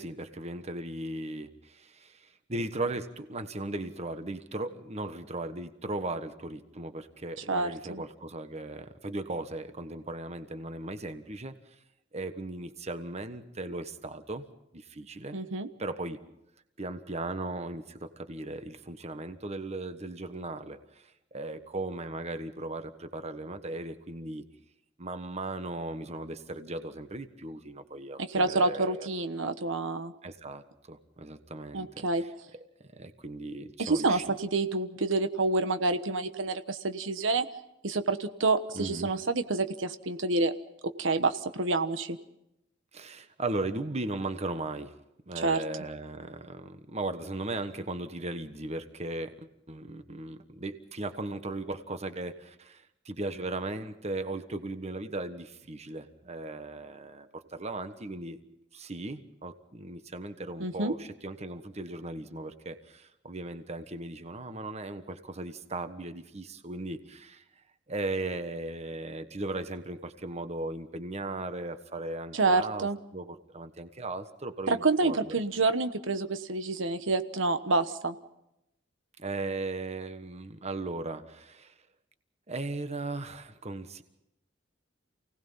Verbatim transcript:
sì, perché ovviamente devi, devi ritrovare il tuo, anzi non devi ritrovare, devi tro- non ritrovare, devi trovare il tuo ritmo perché magari fai Certo. qualcosa che, fai due cose contemporaneamente e non è mai semplice e quindi inizialmente lo è stato, difficile, Mh-mh. però poi pian piano ho iniziato a capire il funzionamento del, del giornale, eh, come magari provare a preparare le materie e quindi man mano mi sono destreggiato sempre di più fino poi a Hai creato la tua ottenere. routine, la tua Esatto, esattamente. okay. E e quindi ci E ci sono sono stati riuscito. dei dubbi o delle paure magari prima di prendere questa decisione e soprattutto se ci sono Mh-mh. stati cos'è che ti ha spinto a dire: "Okay, basta, proviamoci"? Allora, i dubbi non mancano mai, Certo. ehm, ma guarda, secondo me anche quando ti realizzi, perché, mhmm, de fino a quando non trovi qualcosa che ti piace veramente o il tuo equilibrio nella vita è difficile, ehm, portarla avanti, quindi sì, ho inizialmente ero un Mh-mh. po' scettico anche nei confronti del giornalismo, perché ovviamente anche i miei dicevano: "No, ma non è un qualcosa di stabile, di fisso, quindi Ehm, ti dovrai sempre in qualche modo impegnare a fare anche Certo. altro, portare avanti anche altro, però io ho detto: Raccontami "Guarda". proprio il giorno in cui hai preso questa decisione, che hai detto: "No, basta". Ehm, allora, era consi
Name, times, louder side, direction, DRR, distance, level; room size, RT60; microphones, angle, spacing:
voice 1, 0.0-11.5 12.1-14.4 14.7-15.4 15.8-16.2 16.8-24.4 25.0-29.1 30.2-32.3 32.9-34.4 38.7-39.1 42.9-44.9 45.3-58.4 58.7-67.4 67.9-75.3 79.2-81.7 82.5-84.0, right 2 dB, 35° right, 9 dB, 1.3 m, -37 dB
voice 2, 7.5-8.0 15.3-15.7 28.2-30.1 31.7-32.2 33.8-37.5 37.8-40.5 40.8-42.2 45.3-45.6 60.6-60.9 72.3-73.0 74.7-78.1, right 3 dB, 85° right, 9 dB, 1.2 m, -28 dB
28.5 x 18.5 x 5.6 m, 0.84 s
head